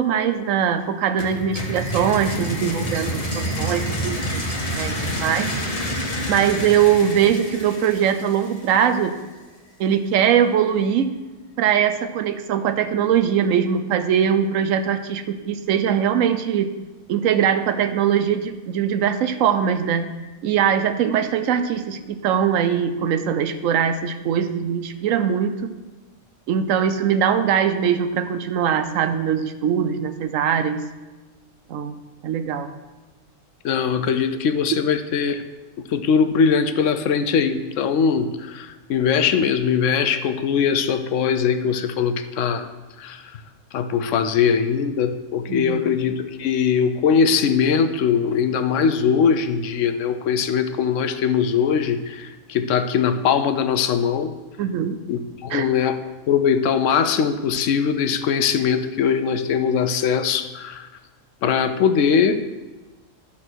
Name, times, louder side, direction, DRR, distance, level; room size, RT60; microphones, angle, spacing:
voice 1, 0.0-4.5 4.7-5.5 6.3-9.2 9.8-11.1 11.6-16.7 17.1-20.1 20.4-25.7 26.5-30.8 31.7-32.0 32.2-32.7 45.5-45.8 54.6-55.0 55.5-55.7, right 8 dB, 80° right, 10 dB, 1.0 m, -21 dB
sound 1, 1.2-9.0, equal, 30° left, 1.1 m, -28 dB
voice 2, 33.6-35.4 35.9-42.7 43.0-43.2 43.7-54.3 55.1-56.0 56.3-60.9 61.4-62.3, left 6 dB, 75° left, 10 dB, 0.9 m, -21 dB
11.5 x 4.3 x 6.2 m, 1.2 s
omnidirectional pair, 1.4 m